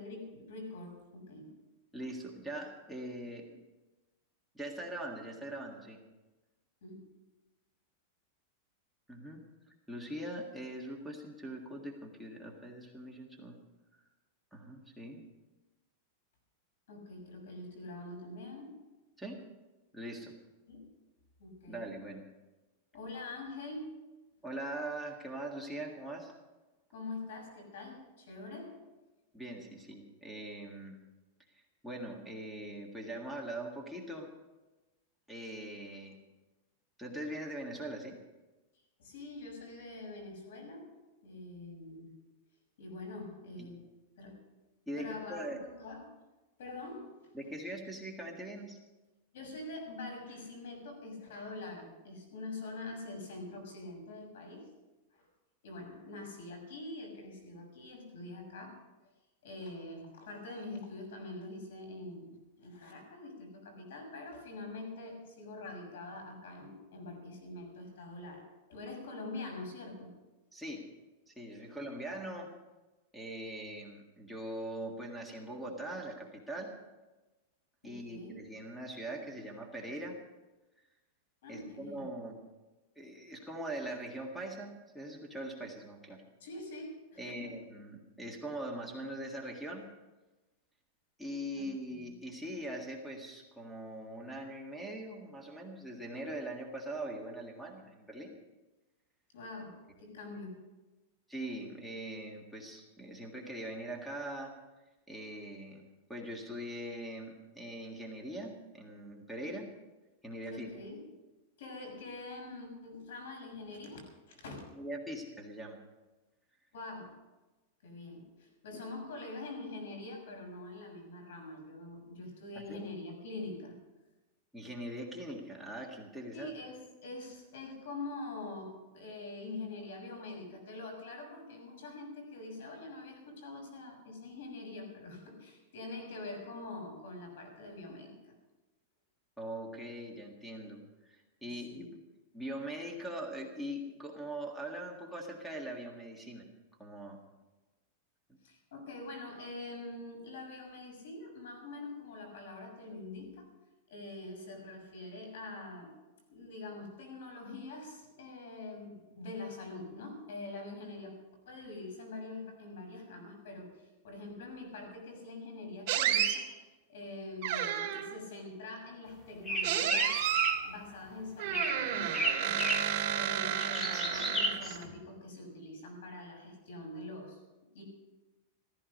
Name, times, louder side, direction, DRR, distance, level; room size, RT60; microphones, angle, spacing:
voice 1, 0.0-1.5 6.8-7.0 16.9-18.8 20.7-20.8 21.4-21.9 22.9-23.9 26.9-28.8 39.0-40.9 41.2-42.1 42.8-43.8 44.2-44.4 45.0-46.1 46.6-47.1 49.3-54.7 55.1-55.3 55.6-58.8 59.4-70.1 77.8-78.3 81.4-82.0 86.4-87.6 91.6-92.1 99.3-100.6 110.5-111.0 111.6-114.0 114.3-114.6 116.7-117.2 117.8-123.7 126.3-138.3 141.7-141.9 148.4-153.5 153.9-155.9 156.3-161.2 161.4-166.5 166.9-170.2 170.6-177.8, left 2 dB, 80° left, 3 dB, 6.5 m, -45 dB
voice 2, 1.9-3.6 4.5-6.0 9.1-9.4 9.9-13.6 14.5-15.2 19.2-19.4 19.9-20.3 21.7-22.2 24.4-26.3 29.3-31.0 31.5-34.3 35.3-36.2 37.0-38.2 43.6-43.7 44.9-45.6 47.3-48.8 70.5-70.9 71.3-72.5 73.1-76.8 77.8-80.2 81.5-82.4 82.9-86.2 87.2-89.9 91.2-98.3 101.3-104.6 105.1-105.8 106.1-109.7 110.2-110.7 114.7-115.8 122.5-122.8 124.5-126.5 139.4-141.9 142.3-146.4 146.8-147.2, right 1 dB, ahead, -3 dB, 1.7 m, -42 dB
sound 1, 165.9-166.4 167.4-168.2 169.6-170.6 171.4-174.8, right 10 dB, 40° right, 2.9 m, -31 dB
sound 2, 169.5-170.7 171.5-171.8 172.1-172.9 173.4-174.8, right 1 dB, 15° left, 1.6 m, -32 dB
15.0 x 14.5 x 5.3 m, 1.1 s
supercardioid pair, 165°, 0 cm